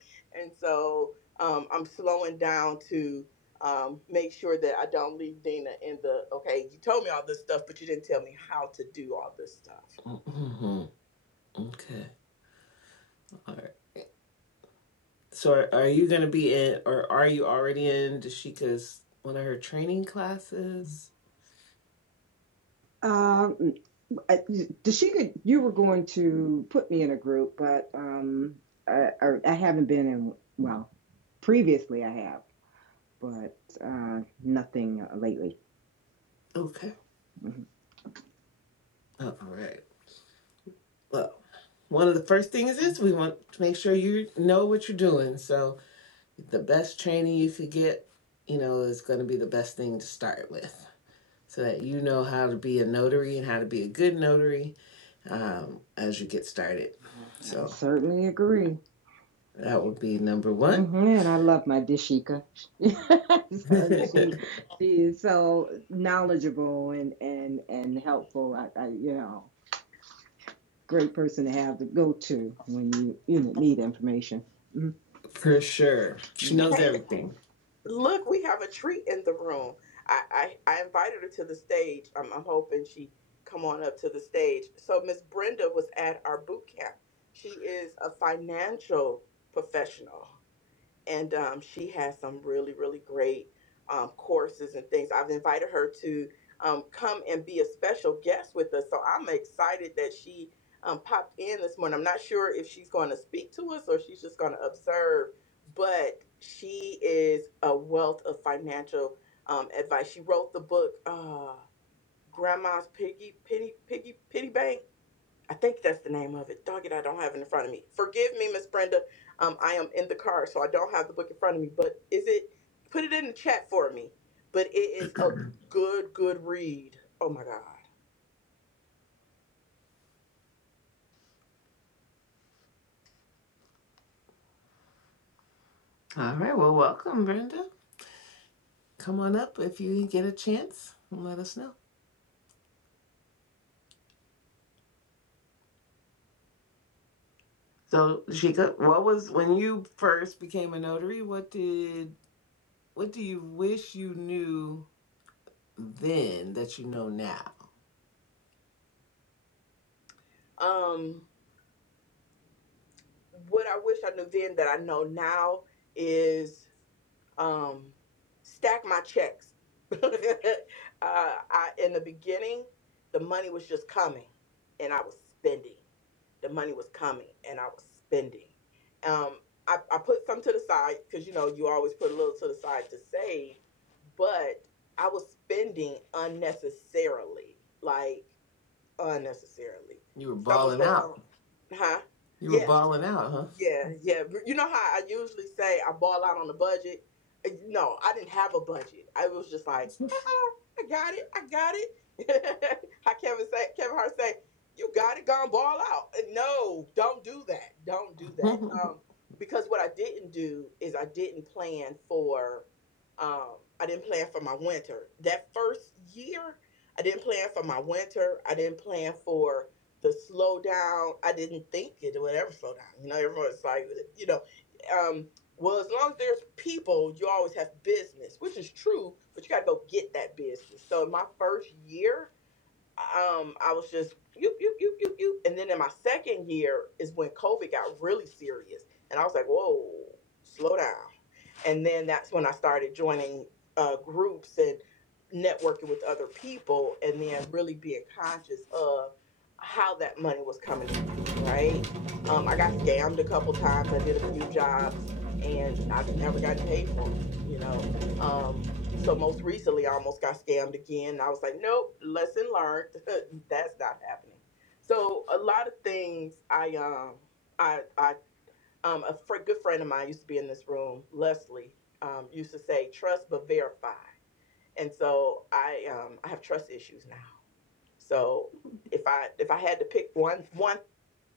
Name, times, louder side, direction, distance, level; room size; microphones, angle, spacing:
voice 1, 0.1-1.1 1.4-3.2 3.6-8.7 8.9-9.8 76.6-77.0 77.8-79.7 80.1-83.1 83.5-84.6 84.9-86.9 87.4-89.2 89.7-90.3 91.1-93.4 93.9-96.3 96.6-100.5 100.8-105.3 105.8-106.1 106.4-109.1 109.5-111.6 112.3-114.8 115.6-119.0 119.4-122.4 122.9-124.1 124.5-125.4 125.7-126.9 127.2-127.8 160.6-161.2 163.3-165.6 166.0-166.5 167.4-167.9 168.6-169.3 170.0-172.7 173.1-174.2 174.8-175.1 175.4-175.7 176.4-177.7 178.1-178.4 179.0-179.4 179.7-182.9 183.1-183.5 184.2-184.5 185.0-185.2 185.5-187.5 187.8-188.2 189.0-190.0 190.5-191.1 191.7-192.0 192.5-192.7 193.6-197.0 197.4-200.5 200.8-201.9 202.3-202.8 203.0-204.3 204.8-208.9 209.5-212.6 213.2-216.5 217.0-219.6 220.0-224.4 224.8-225.2 225.6-229.1 229.5-230.6 230.9-232.3 233.0-234.1 234.4-238.8 239.1-240.1 240.6-241.1 241.6-243.4 243.8-244.8 245.3-249.1 249.6-251.0 251.4-251.8 252.3-254.9 255.4-257.2 257.4-257.8 258.2-258.6 259.0-264.2 264.9-267.2 267.6-268.1 268.8-271.7 272.0-274.0 274.8-277.3 278.1-278.5 278.9-280.8, left 5 dB, 35° left, 0.4 m, -29 dB
voice 2, 10.0-10.9 11.5-12.1 13.5-13.6 14.0-14.1 15.3-18.9 19.2-21.0 36.5-36.9 39.2-39.8 41.1-41.3 41.9-45.7 46.5-48.0 48.5-50.9 51.5-54.7 55.0-57.8 59.6-60.8 63.7-64.3 75.4-77.3 125.2-125.5 136.2-137.7 138.0-138.3 139.0-140.7 141.1-141.7 147.9-152.1 153.0-154.8 155.8-157.4 190.2-191.0 192.4-193.5 200.0-200.1 208.4-208.8, left 4 dB, 90° left, 0.6 m, -27 dB
voice 3, 23.0-23.7 24.1-28.6 28.9-30.8 31.4-32.4 33.2-33.5 33.8-35.5 37.4-37.6 57.2-58.8 60.7-64.3 64.8-69.4 69.7-69.8 70.4-70.5 70.9-74.4 74.7-74.9 76.4-76.6, right 5 dB, 60° right, 0.4 m, -26 dB
sound 1, 250.7-260.1, right 1 dB, 35° right, 0.7 m, -32 dB
3.5 x 2.2 x 2.6 m
head